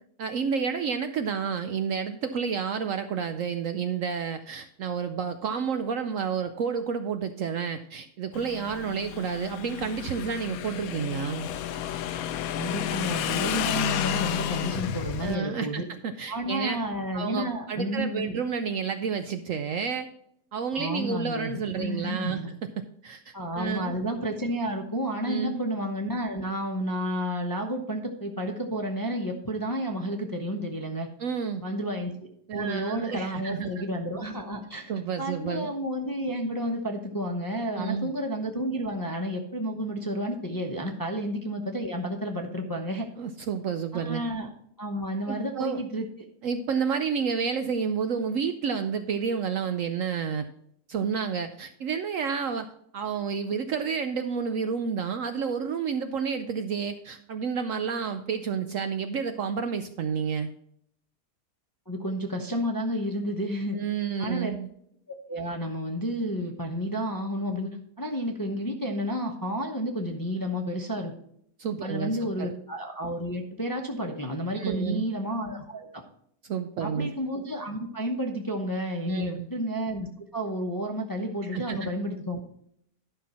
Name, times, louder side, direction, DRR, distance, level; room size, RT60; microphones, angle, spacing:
voice 1, 0.2-11.5 15.2-16.8 17.1-20.1 20.5-24.0 25.3-25.6 31.2-31.6 32.5-33.8 34.9-35.7 37.8-38.1 43.2-44.2 45.3-45.8 46.4-50.4 50.9-52.7 52.9-60.5 63.7-64.7 71.6-72.5 74.5-75.0 76.4-77.1 79.1-79.5 81.5-81.9, right 6 dB, 65° right, 8 dB, 0.8 m, -30 dB
Motorcycle / Engine, 8.3-15.4, left 10 dB, 70° left, 1.0 m, -31 dB
voice 2, 12.5-15.8 16.3-18.4 20.7-22.5 23.3-31.1 31.6-34.9 35.2-43.1 43.9-44.5 44.8-46.0 61.9-63.8 64.2-64.5 65.3-71.1 71.8-76.0 76.8-82.4, equal, 15° left, 1 dB, 0.7 m, -31 dB
11.0 x 5.8 x 4.2 m, 0.70 s
omnidirectional pair, 1.7 m